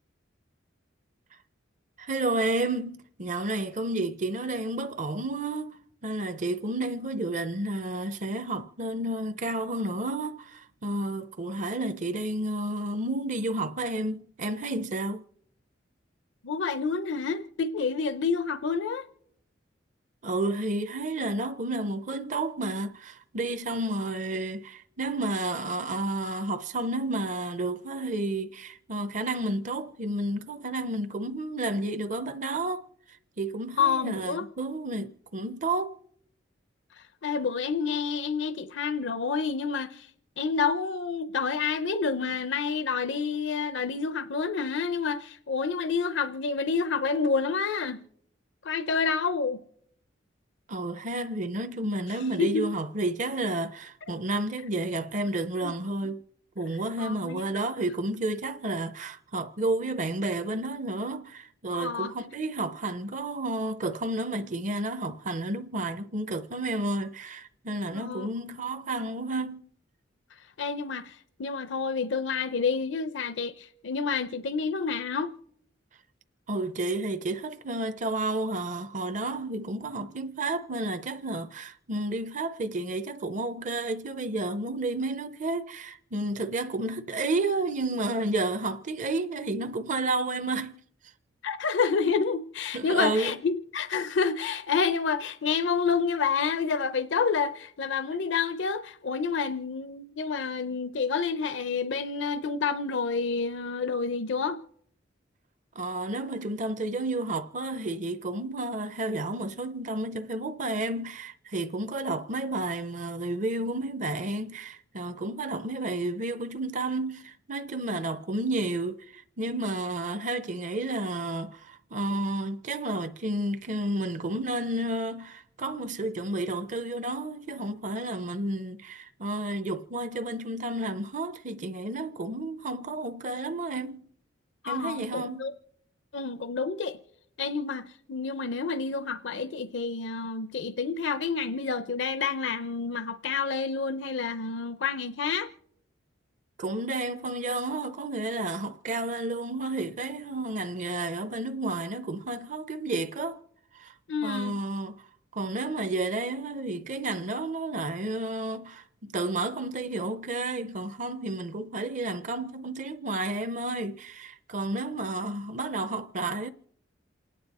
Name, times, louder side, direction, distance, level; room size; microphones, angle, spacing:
voice 1, 2.0-15.2 20.2-32.9 33.4-36.0 50.7-56.2 56.6-69.6 76.5-90.7 92.7-93.4 105.8-134.0 134.7-135.5 146.6-153.4 153.7-153.9 154.2-155.1 155.3-166.5, right 2 dB, 40° right, 0.6 m, -31 dB
voice 2, 16.4-19.1 33.8-34.4 36.9-40.1 40.4-48.0 48.6-49.6 52.4-52.7 55.6-55.7 57.0-57.5 61.7-62.1 67.9-68.3 70.6-75.3 91.4-104.6 134.6-135.5 136.1-137.0 137.4-145.5 154.1-154.5, left 5 dB, 70° left, 0.6 m, -29 dB
28.0 x 9.8 x 4.2 m
head